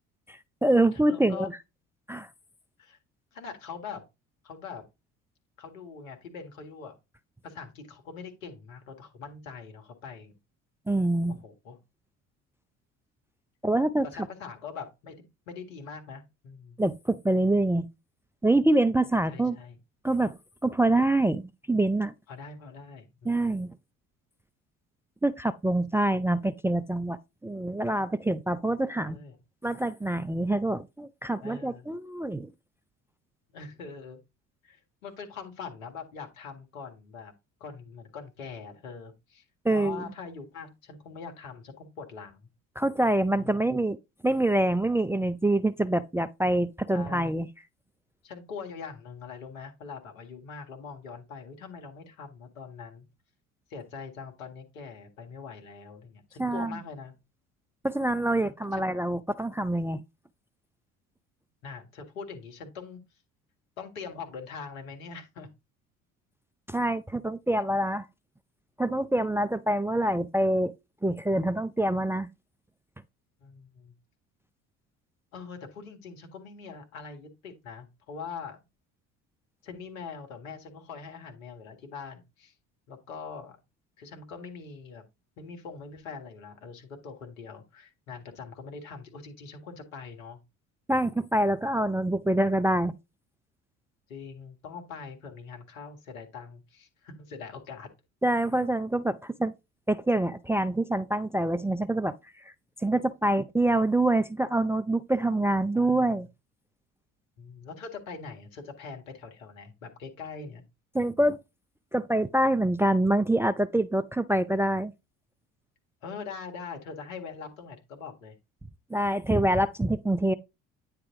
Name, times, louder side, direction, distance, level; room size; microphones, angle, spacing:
voice 1, 0.3-1.6 2.1-2.3 10.9-11.4 13.6-14.0 16.8-17.8 18.4-19.6 20.0-20.4 20.6-22.1 23.3-23.7 25.2-29.2 29.6-32.5 39.6-40.0 42.8-44.0 44.2-47.5 56.4-56.8 57.8-60.0 66.7-68.1 68.8-70.7 71.0-72.3 90.9-92.9 98.2-99.5 99.9-102.1 102.8-106.3 110.9-111.4 111.9-114.9 118.9-120.3, right 1 dB, 5° right, 0.4 m, -25 dB
voice 2, 0.9-1.5 2.8-3.0 3.3-4.0 4.4-4.8 5.6-6.9 7.4-10.3 11.3-11.8 14.1-16.8 19.3-19.8 22.3-23.5 29.0-29.4 31.4-31.9 33.5-34.2 34.6-37.3 37.6-42.5 43.4-43.6 46.9-47.3 48.2-53.0 53.7-57.1 58.4-58.9 61.6-63.0 63.8-65.5 73.4-73.9 75.3-78.6 79.6-82.5 82.9-83.6 84.0-85.0 85.4-90.4 94.1-97.9 105.7-106.2 107.4-110.6 116.0-118.4, left 5 dB, 80° left, 1.8 m, -43 dB
9.7 x 3.4 x 3.7 m
hypercardioid pair, 55°, 40 cm